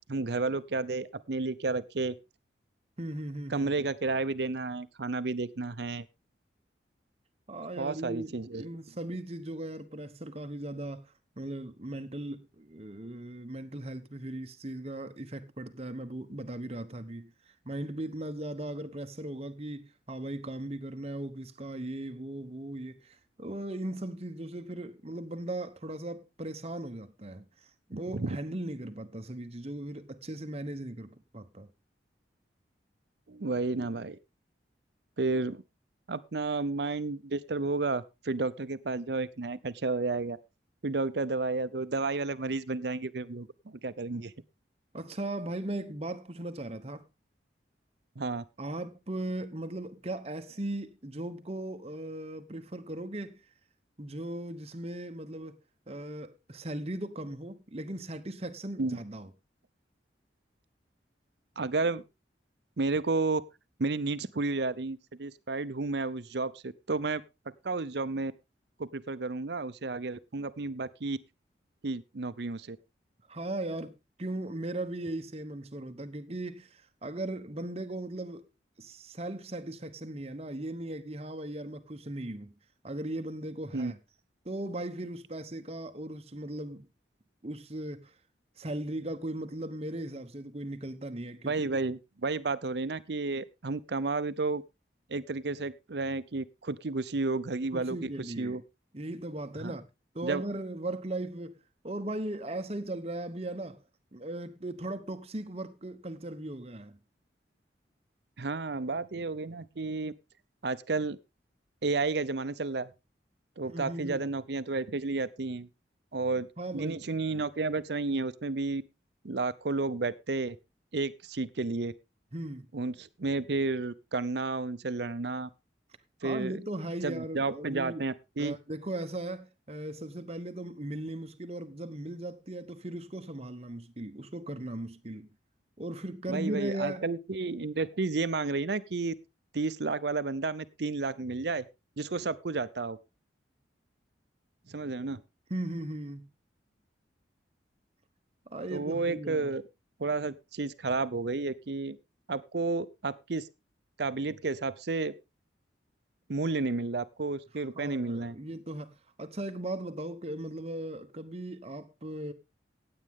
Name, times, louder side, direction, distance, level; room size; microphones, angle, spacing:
voice 1, 0.1-2.2 3.5-6.1 7.8-8.7 27.9-28.4 33.3-34.2 35.2-35.6 36.1-40.4 40.8-44.3 48.2-48.4 58.8-59.0 61.6-62.0 62.8-63.4 63.8-67.2 67.6-68.3 68.8-71.2 71.8-72.8 83.7-83.9 91.4-94.6 95.1-98.6 99.6-99.7 100.2-100.4 108.4-110.1 110.6-111.2 111.8-112.9 113.6-115.7 116.1-116.5 116.7-118.8 119.2-120.6 120.9-121.9 122.7-125.5 126.2-126.6 127.0-128.6 136.3-139.1 139.5-141.7 142.0-143.0 144.7-145.2 148.7-149.6 150.0-152.0 152.3-153.5 154.0-155.1 156.3-158.4, right 3 dB, 65° right, 0.7 m, -31 dB
voice 2, 3.0-3.7 7.5-11.1 11.4-17.3 17.6-27.4 27.9-31.7 44.9-47.0 48.6-53.4 54.0-55.5 55.9-59.3 73.3-78.5 78.8-82.5 82.8-84.0 84.4-86.9 87.4-88.1 88.6-91.8 97.7-98.6 98.9-99.9 100.1-101.6 101.8-103.8 104.1-107.0 113.7-114.2 116.6-117.1 122.3-122.7 126.2-128.0 128.4-135.3 135.8-137.1 145.5-146.3 148.5-149.5 157.8-162.3, right 1 dB, 35° right, 1.0 m, -38 dB
15.5 x 8.8 x 3.6 m
head